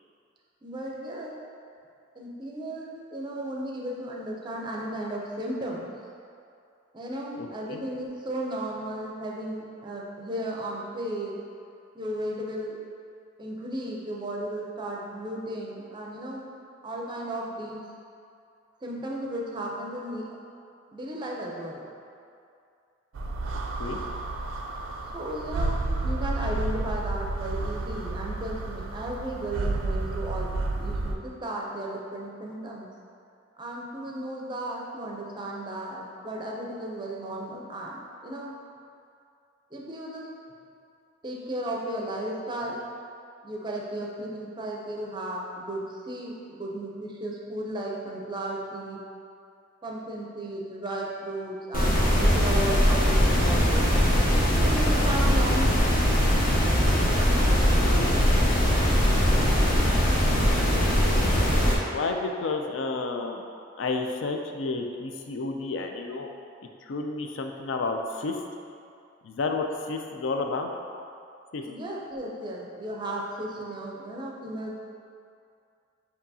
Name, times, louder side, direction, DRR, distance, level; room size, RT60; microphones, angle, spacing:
voice 1, 0.6-1.4 2.2-5.9 6.9-11.3 11.9-12.7 13.4-16.5 16.8-17.8 18.8-20.3 20.9-21.9 25.1-32.9 33.6-38.6 39.7-40.3 41.2-42.8 43.4-49.0 49.8-54.0 54.6-55.7 71.6-74.8, right 1 dB, 25° right, -2 dB, 0.5 m, -34 dB
voice 2, 7.4-7.8 23.8-24.0 57.3-57.5 57.7-58.2 58.8-59.0 59.4-59.5 60.7-61.3 61.9-63.4 63.8-66.3 66.9-68.4 69.2-70.7 71.5-71.6, left 3 dB, 65° left, 4 dB, 0.4 m, -31 dB
supernatural breath, 23.1-31.1, right 2 dB, 80° right, 0.4 m, -31 dB
sound 1, 51.7-61.7, equal, 45° left, 0.8 m, -21 dB
6.8 x 2.8 x 2.7 m, 2.4 s
head